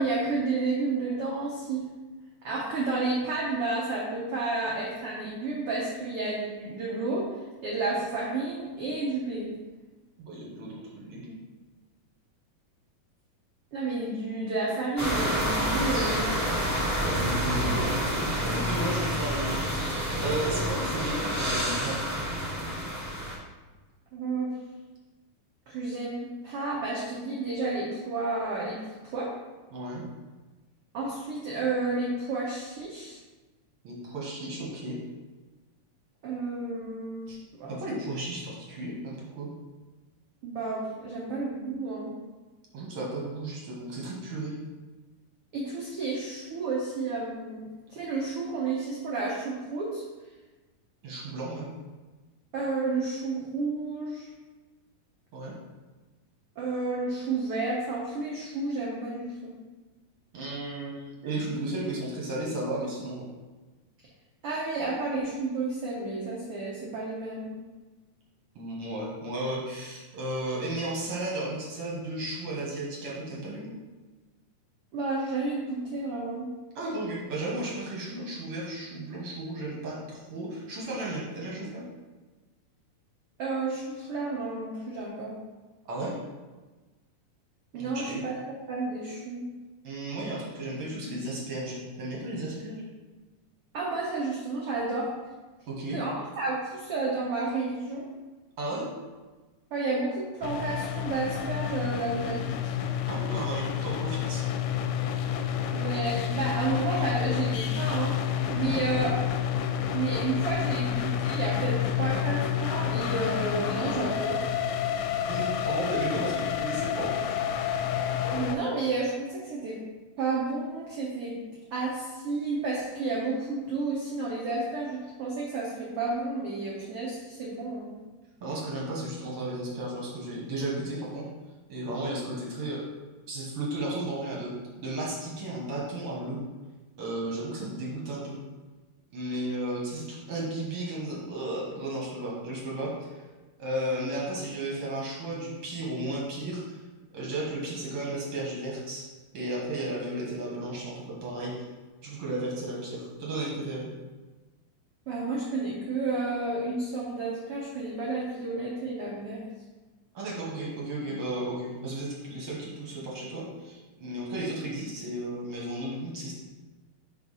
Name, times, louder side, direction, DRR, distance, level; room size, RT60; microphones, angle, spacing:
voice 1, 0.0-1.8 2.4-7.3 7.6-9.5 13.7-16.4 24.1-24.5 25.7-29.3 30.9-33.2 36.2-37.3 37.6-37.9 40.4-42.1 45.5-50.0 52.5-54.3 56.6-59.6 64.4-67.5 74.9-76.5 83.4-85.4 87.7-88.3 88.7-89.5 93.7-95.1 95.9-98.1 99.7-102.7 105.7-108.1 108.5-109.1 109.9-114.4 118.3-119.8 120.2-121.4 121.7-127.9 155.1-159.4, right 3 dB, 90° right, -4 dB, 1.2 m, -31 dB
voice 2, 10.2-11.4 17.0-22.0 29.7-30.0 33.8-35.0 37.3-37.4 37.7-39.5 42.7-44.5 51.0-51.7 55.3-55.5 60.3-63.3 68.5-73.7 76.7-81.8 85.8-86.2 87.7-88.2 89.8-92.8 95.7-96.0 98.6-98.9 103.1-104.5 108.6-109.1 115.3-117.3 128.4-131.2 131.7-132.8 133.3-136.4 137.0-138.4 139.1-143.2 143.6-146.8 147.1-149.0 149.3-151.7 152.0-153.9 160.1-166.3, right 1 dB, 55° right, -4 dB, 1.7 m, -34 dB
thunder siren, 15.0-23.4, equal, 20° right, 0.4 m, -28 dB
sound 1, 100.4-118.6, left 9 dB, 90° left, 2.3 m, -29 dB
4.9 x 4.6 x 5.4 m, 1.2 s
omnidirectional pair, 4.0 m